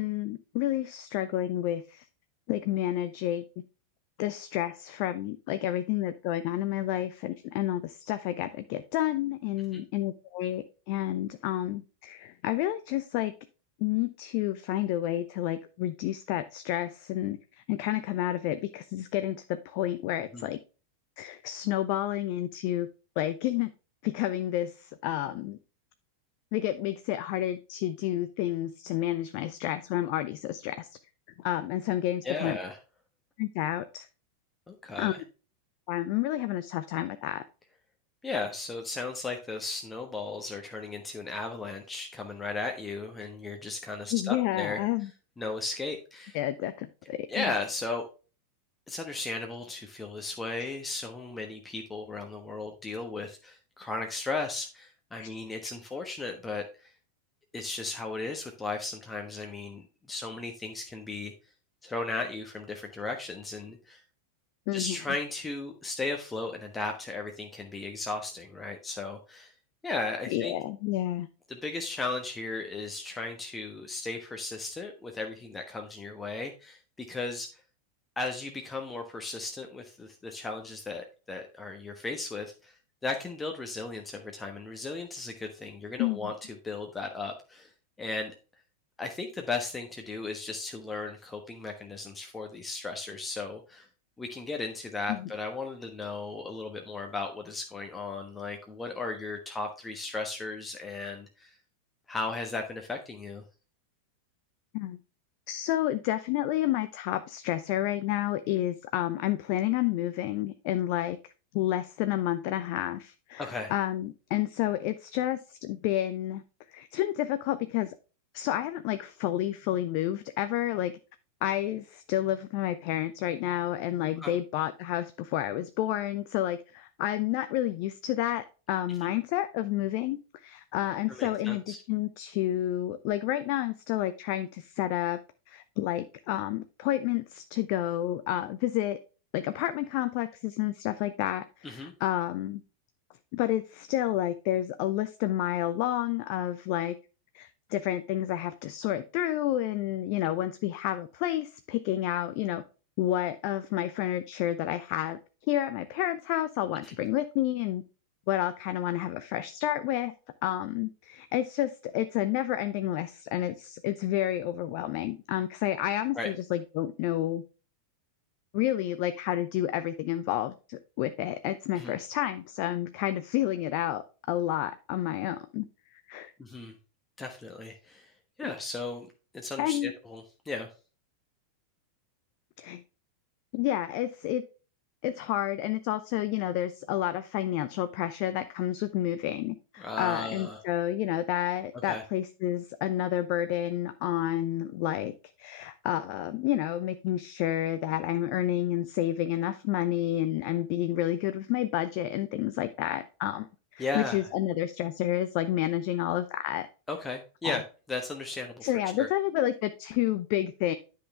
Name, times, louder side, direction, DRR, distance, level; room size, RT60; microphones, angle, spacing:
voice 1, 0.0-2.1 2.5-3.4 4.2-13.3 13.8-17.4 17.7-20.6 21.2-22.9 23.2-23.7 24.0-25.6 26.5-30.9 31.4-32.6 33.4-34.1 35.0-35.2 35.9-37.4 44.1-45.1 46.3-47.5 55.2-55.3 64.7-65.0 70.3-71.3 86.0-86.3 95.1-95.3 104.7-105.0 105.5-111.2 111.5-116.4 116.7-117.9 118.3-120.9 121.4-135.2 135.5-139.0 139.3-142.6 143.3-146.9 147.3-152.6 153.0-155.2 155.5-157.8 158.3-160.1 160.4-167.4 168.5-174.0 174.3-175.6 176.1-176.3 178.4-178.5 179.6-179.9 182.6-182.8 183.5-184.4 185.0-195.1 195.4-203.5 203.7-206.7 207.4-207.6 208.6-210.7, left 13 dB, 45° left, 11 dB, 0.5 m, -30 dB
voice 2, 32.2-32.8 34.7-35.2 38.2-44.8 45.4-46.4 47.3-48.1 48.9-56.9 57.5-61.3 61.8-64.0 64.7-69.5 69.8-70.5 71.5-77.5 78.2-86.3 86.6-87.7 88.0-88.3 89.0-93.9 94.2-101.6 102.1-103.4 113.4-113.7 124.2-124.3 129.0-129.1 131.1-131.8 141.6-141.9 156.8-157.0 166.1-166.3 171.8-171.9 176.4-176.7 177.2-178.1 178.4-179.1 179.3-180.7 189.8-190.6 191.8-192.0 203.8-204.3 206.9-208.7 209.0-209.1, left 3 dB, 15° left, 3 dB, 1.1 m, -36 dB
10.0 x 5.7 x 3.3 m, 0.34 s
figure-of-eight pair, 90°, 0 cm